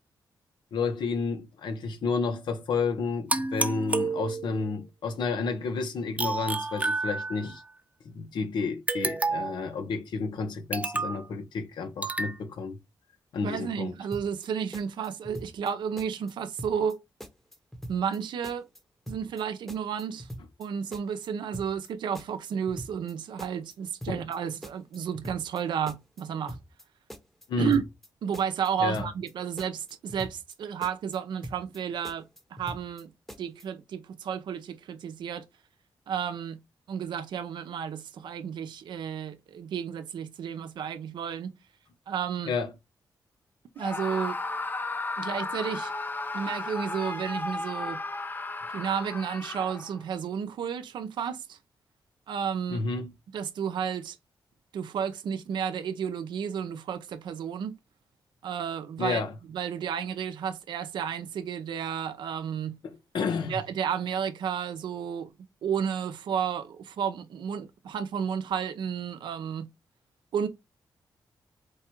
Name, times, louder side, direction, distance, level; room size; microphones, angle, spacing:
voice 1, 0.7-7.6 8.0-12.8 13.3-13.9 24.1-24.2 27.5-27.8 28.8-29.1 42.5-42.7 52.7-53.1 59.0-59.3 62.8-63.6, left 4 dB, 80° left, 1.0 m, -31 dB
sound 1, 3.3-4.7 6.2-7.6 8.9-9.6 10.7-11.2 12.0-12.4, right 3 dB, 20° right, 0.7 m, -30 dB
voice 2, 13.4-17.0 17.9-18.7 19.1-20.3 20.6-26.6 27.6-27.8 28.2-32.2 32.5-33.1 33.4-35.4 36.1-36.6 36.9-41.5 42.1-42.5 43.8-44.4 45.2-45.9 46.3-48.0 48.7-51.6 52.3-52.8 53.3-54.2 54.7-57.8 58.4-62.8 63.5-65.3 65.6-69.7 70.3-70.5, right 7 dB, 85° right, 0.6 m, -32 dB
sound 2, 14.1-14.5 14.7-15.7 16.0-16.3 16.6-16.9 17.2-18.2 18.4-18.8 19.1-19.4 19.7-20.7 20.9-21.3 21.5-21.9 22.2-23.1 23.4-23.7 24.0-24.4 24.6-25.6 25.9-26.2 26.5-26.8 27.1-28.1 28.3-28.7 29.0-29.3 29.6-30.6 30.8-31.2 31.4-33.0 33.3-33.6, equal, 5° left, 0.9 m, -42 dB
Screaming, 43.8-50.0, left 3 dB, 25° left, 0.5 m, -34 dB
4.6 x 2.4 x 4.4 m
cardioid pair, 85°, 8 cm